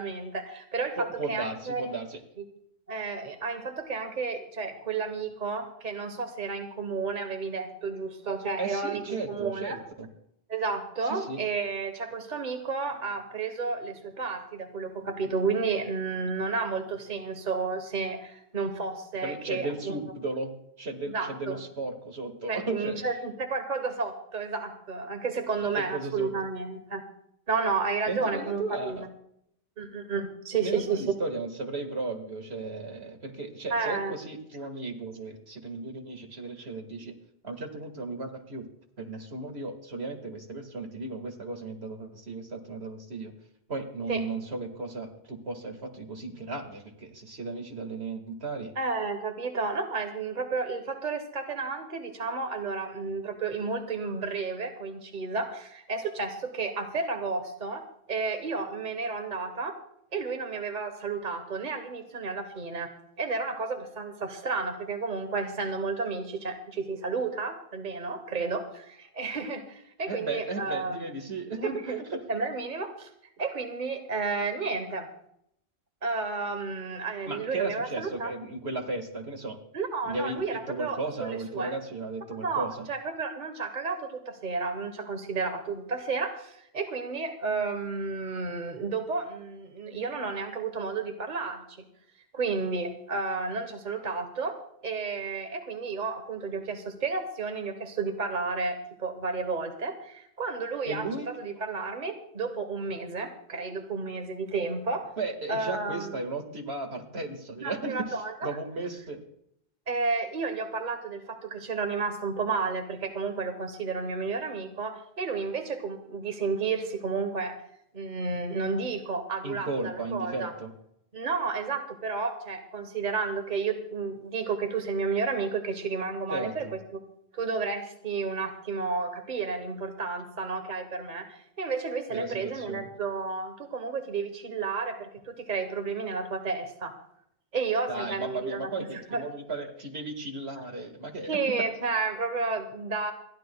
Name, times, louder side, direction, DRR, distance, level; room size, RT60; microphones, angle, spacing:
voice 1, 0.0-1.8 2.9-9.8 10.5-20.0 21.0-21.6 22.5-27.1 27.5-29.1 29.8-31.0 33.7-34.1 44.1-44.2 48.8-59.8 60.1-62.9 63.2-71.0 71.6-72.0 72.3-73.1 73.4-75.1 76.0-78.3 79.7-81.7 82.3-91.8 92.3-101.1 101.4-105.1 105.5-106.1 107.6-108.3 109.9-117.6 117.9-120.5 121.1-127.0 127.3-136.9 137.5-139.2 141.3-143.1, right 4 dB, 45° right, 6 dB, 1.3 m, -32 dB
voice 2, 1.0-2.2 8.6-10.1 11.1-11.4 19.2-23.0 25.6-26.3 28.1-29.1 30.6-37.2 37.4-38.7 39.0-43.3 43.7-48.7 70.1-72.2 77.3-79.6 80.0-82.9 100.9-101.3 105.2-108.2 108.4-109.2 119.4-120.7 126.3-126.7 132.1-132.9 137.9-141.7, right 3 dB, 75° right, 5 dB, 2.1 m, -35 dB
28.5 x 12.0 x 2.3 m, 0.74 s
omnidirectional pair, 1.1 m